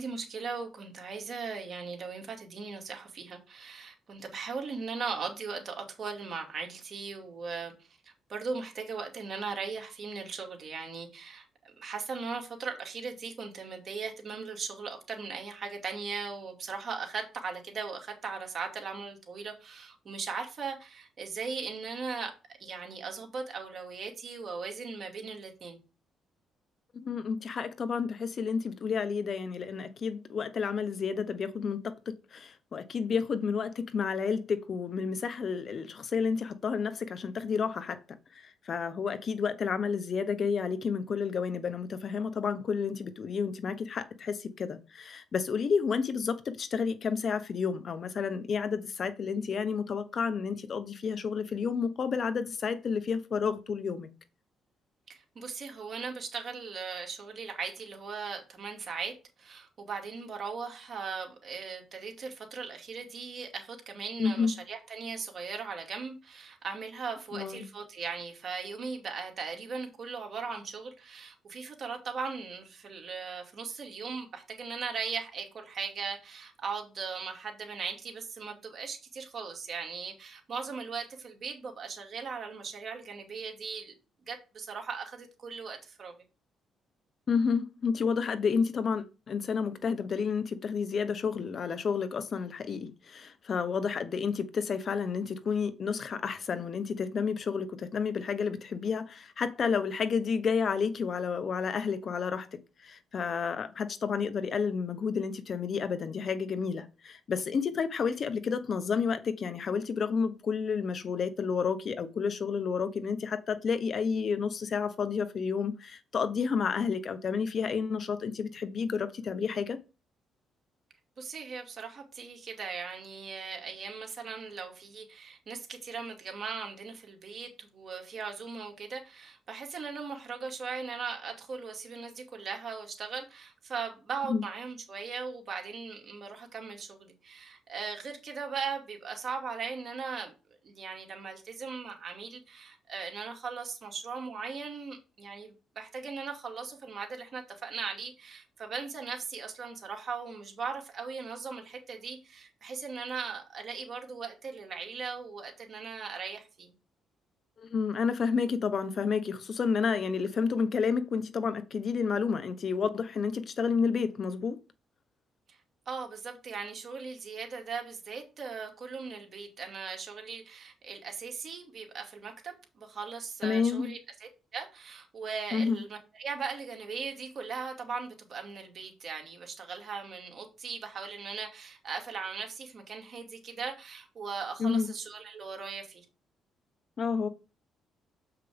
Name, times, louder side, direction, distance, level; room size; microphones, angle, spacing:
voice 1, 0.0-11.5 11.8-22.3 22.6-25.8 55.1-83.9 84.2-86.1 121.2-140.3 140.6-156.7 165.5-165.6 165.9-186.0, right 5 dB, 50° right, 2.4 m, -39 dB
voice 2, 27.0-38.0 38.7-54.1 64.2-64.5 67.3-67.6 87.3-102.5 102.8-119.8 134.3-134.4 157.6-164.6 173.4-173.9 175.5-175.8 184.6-184.9 187.0-187.3, left 6 dB, 50° left, 1.1 m, -30 dB
7.3 x 5.9 x 3.5 m
cardioid pair, 90°, 0 cm